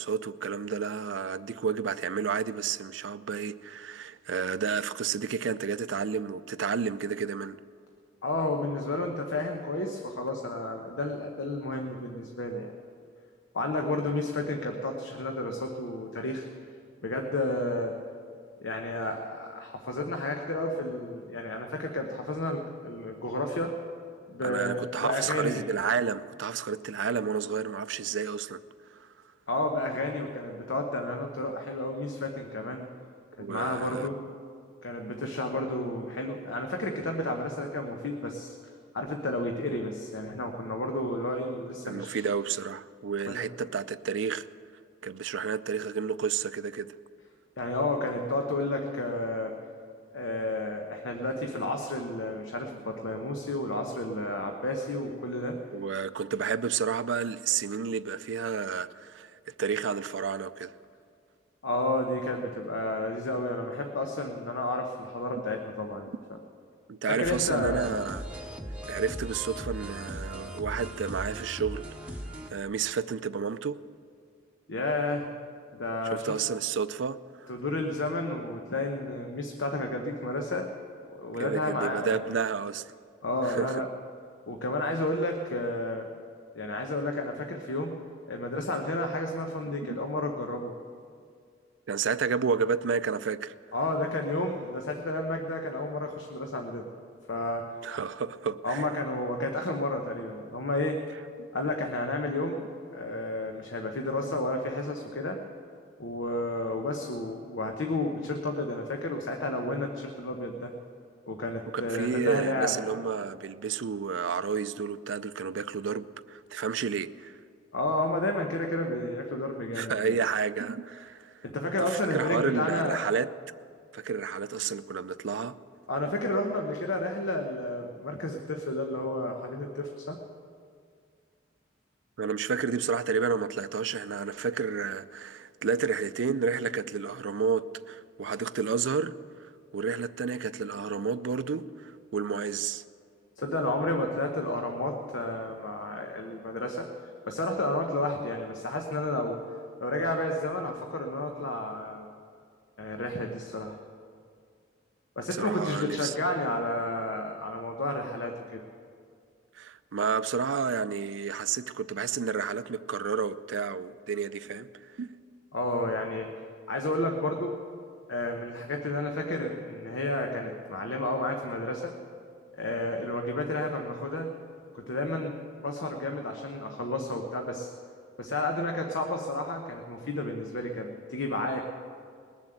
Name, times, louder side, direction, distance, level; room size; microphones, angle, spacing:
voice 1, 0.0-7.6 24.4-28.6 29.0-29.1 33.4-34.1 41.8-44.5 45.0-46.9 55.7-59.3 59.6-60.7 66.9-68.2 68.9-71.8 72.5-73.8 76.1-77.5 81.4-82.9 83.4-83.8 91.9-93.5 97.8-98.9 111.7-117.4 119.8-121.3 121.8-123.3 123.9-125.6 132.2-139.2 139.7-142.8 155.3-156.1 159.6-164.7 165.0-165.1, right 6 dB, 80° right, 0.4 m, -31 dB
voice 2, 8.2-12.7 13.5-16.5 17.0-17.9 18.6-23.7 24.3-25.6 29.5-32.8 33.4-34.2 34.8-38.5 38.9-42.2 43.3-43.5 47.6-49.5 50.1-55.6 61.6-66.4 67.1-67.9 74.7-75.3 75.7-76.4 77.5-80.7 81.2-82.4 83.2-83.9 84.5-86.1 86.5-88.0 88.3-90.7 93.7-96.9 97.3-97.7 98.6-101.0 101.5-102.6 102.9-105.4 106.0-110.7 111.3-113.0 117.7-120.2 121.4-123.1 125.9-130.2 143.4-146.9 147.2-149.4 149.8-152.1 152.8-153.8 155.2-158.6 165.5-166.3 166.7-167.5 168.1-171.9 172.5-174.3 174.7-177.7 178.2-181.6, left 1 dB, 80° left, 1.0 m, -31 dB
sound 1, 67.2-72.5, equal, 5° right, 0.8 m, -39 dB
20.0 x 7.3 x 7.8 m
head